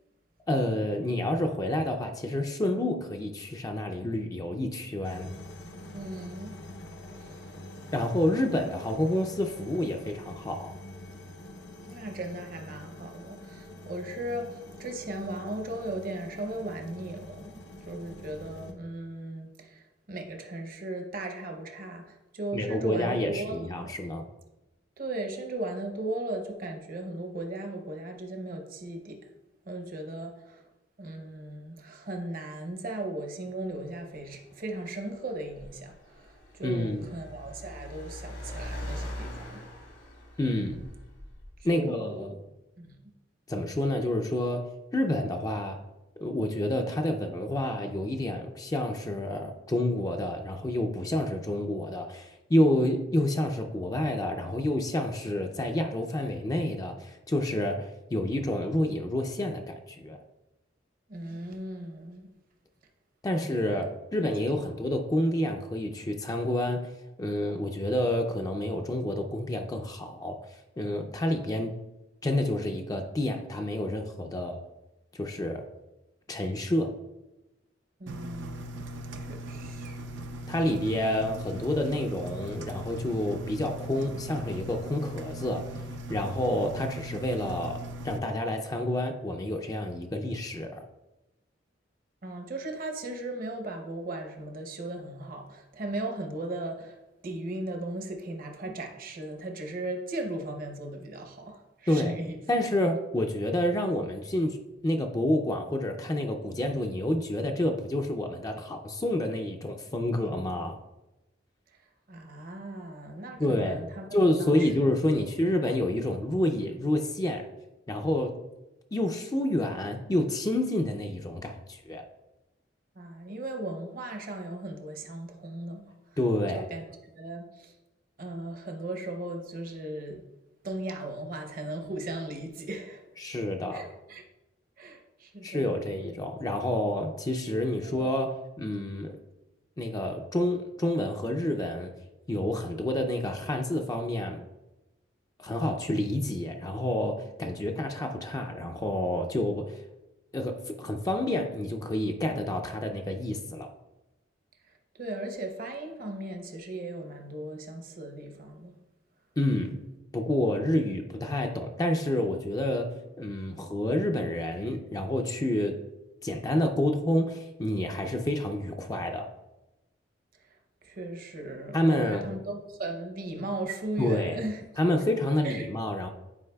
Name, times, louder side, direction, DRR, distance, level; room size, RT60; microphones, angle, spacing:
voice 1, 0.5-5.3 7.9-10.8 22.5-24.3 36.6-37.1 40.4-40.8 41.6-42.4 43.5-45.8 46.2-60.2 63.2-66.9 67.2-71.8 72.2-74.6 75.1-75.7 76.3-76.9 80.5-85.7 86.1-90.8 101.9-102.2 102.5-104.6 104.8-110.8 113.4-113.8 114.1-117.5 117.9-118.3 118.9-122.0 126.2-126.6 133.2-133.9 135.4-139.2 139.8-141.9 142.3-144.4 145.4-149.8 150.3-153.7 159.4-159.8 160.1-165.8 166.2-169.3 171.7-172.3 174.0-174.4 174.8-176.1, left 1 dB, 20° left, 4 dB, 0.4 m, -29 dB
sound 1, 5.0-18.7, left 1 dB, 65° left, 0.8 m, -46 dB
voice 2, 5.9-6.5 7.2-7.4 11.9-17.6 17.9-23.9 25.0-29.2 29.7-30.6 31.0-39.6 41.6-42.3 42.8-42.9 61.1-62.3 63.3-63.9 78.0-78.8 79.2-80.0 92.2-97.0 97.2-102.4 112.1-114.7 115.2-115.3 123.0-125.9 126.5-127.7 128.2-130.2 130.6-133.0 133.7-134.2 134.8-136.0 137.8-138.2 155.0-158.7 170.8-174.6 175.4-175.7, right 1 dB, 50° right, 4 dB, 0.8 m, -37 dB
Car, 33.7-41.7, left 1 dB, 85° left, 2.3 m, -42 dB
Engine, 78.1-88.2, right 1 dB, 90° right, 0.6 m, -39 dB
9.7 x 4.6 x 2.3 m, 0.98 s
head